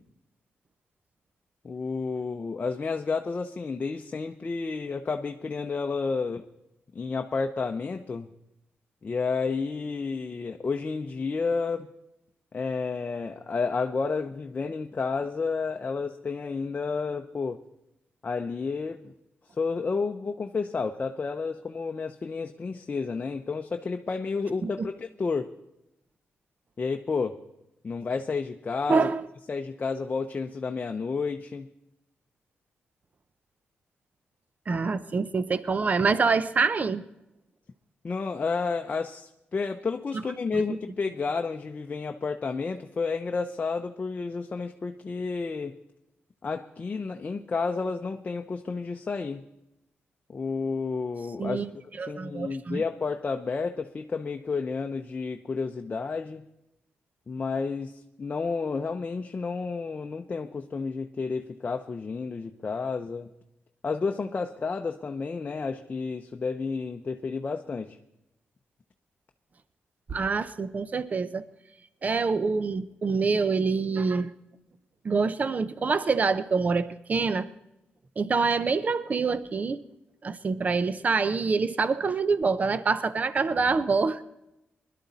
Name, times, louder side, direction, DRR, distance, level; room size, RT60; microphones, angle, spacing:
voice 1, 1.6-6.4 6.9-8.3 9.0-11.9 12.5-17.6 18.2-19.1 19.6-25.5 26.8-27.4 27.8-29.1 29.5-31.7 38.0-45.8 46.4-49.4 50.3-51.6 51.9-56.4 57.3-63.3 63.8-68.0, left 4 dB, 35° left, 5 dB, 0.7 m, -31 dB
voice 2, 28.9-29.3 34.7-37.0 51.4-51.7 52.0-52.8 70.1-71.4 72.0-74.3 75.0-77.5 78.2-79.8 80.2-84.2, right 4 dB, 40° right, 14 dB, 0.7 m, -26 dB
21.0 x 12.0 x 4.2 m, 0.88 s
cardioid pair, 95°, 4 cm